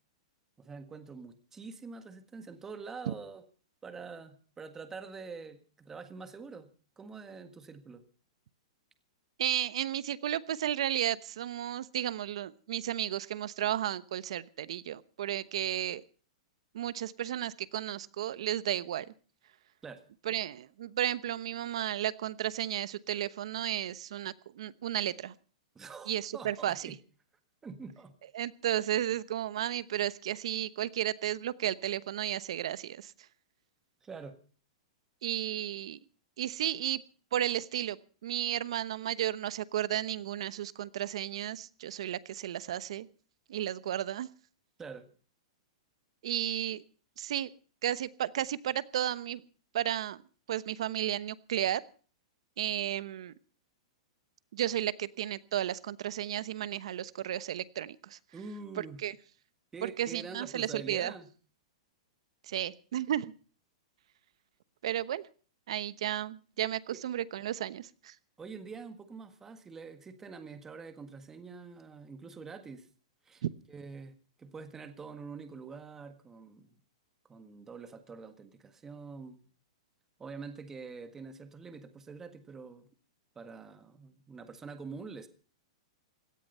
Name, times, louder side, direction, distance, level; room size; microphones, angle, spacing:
voice 1, 0.6-3.4 3.8-6.7 7.0-8.0 19.8-20.0 25.7-27.0 27.6-28.1 34.0-34.4 44.8-45.1 58.3-59.0 59.7-61.3 66.9-67.0 68.4-72.9 73.2-74.1 74.4-76.8 77.3-79.4 80.2-82.9 83.3-85.3, right 4 dB, 10° right, 1.6 m, -45 dB
voice 2, 9.4-16.0 16.7-19.1 20.2-25.3 26.1-26.9 28.3-33.1 35.2-36.0 36.4-37.0 37.3-43.1 43.5-44.3 46.2-46.8 47.2-47.5 47.8-49.4 49.7-50.2 50.5-51.8 52.6-53.3 54.5-58.2 58.8-59.1 59.8-61.1 62.4-63.3 64.8-65.2 65.7-68.1 73.4-73.5, right 11 dB, 70° right, 1.0 m, -33 dB
17.5 x 13.5 x 5.5 m
hypercardioid pair, 155°, 3 cm